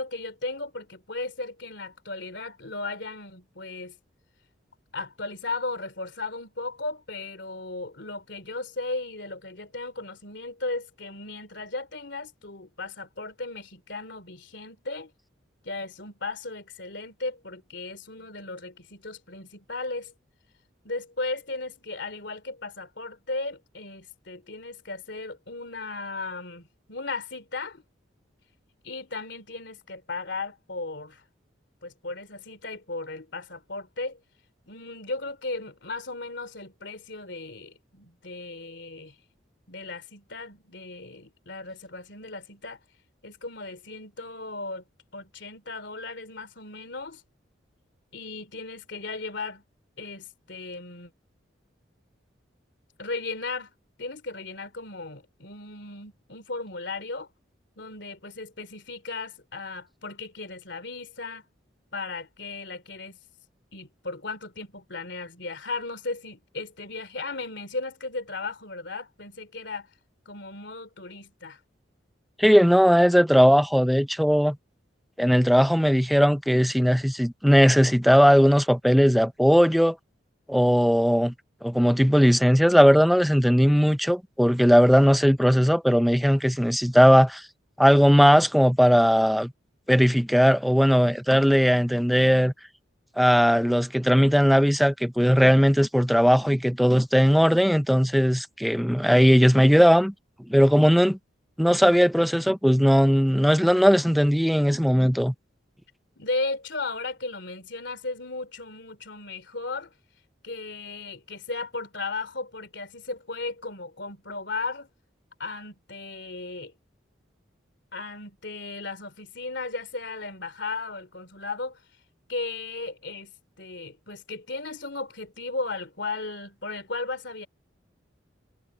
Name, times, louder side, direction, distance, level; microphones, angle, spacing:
voice 1, 0.0-3.9 4.9-15.1 15.6-20.1 20.8-27.8 28.8-31.2 31.8-34.2 34.7-39.2 39.7-42.8 43.2-44.8 45.1-47.2 48.1-49.6 50.0-51.1 53.0-53.7 54.0-57.3 57.8-61.4 61.9-63.2 63.7-69.9 70.2-71.6 106.2-109.9 110.4-114.9 115.4-116.7 117.9-121.8 122.3-123.3 123.6-127.5, left 3 dB, 65° left, 3.0 m, -36 dB
voice 2, 72.4-74.6 75.2-80.0 80.5-81.3 81.6-87.4 87.8-89.5 89.9-92.5 93.2-100.1 100.5-101.2 101.6-105.3, equal, ahead, 0.5 m, -18 dB
head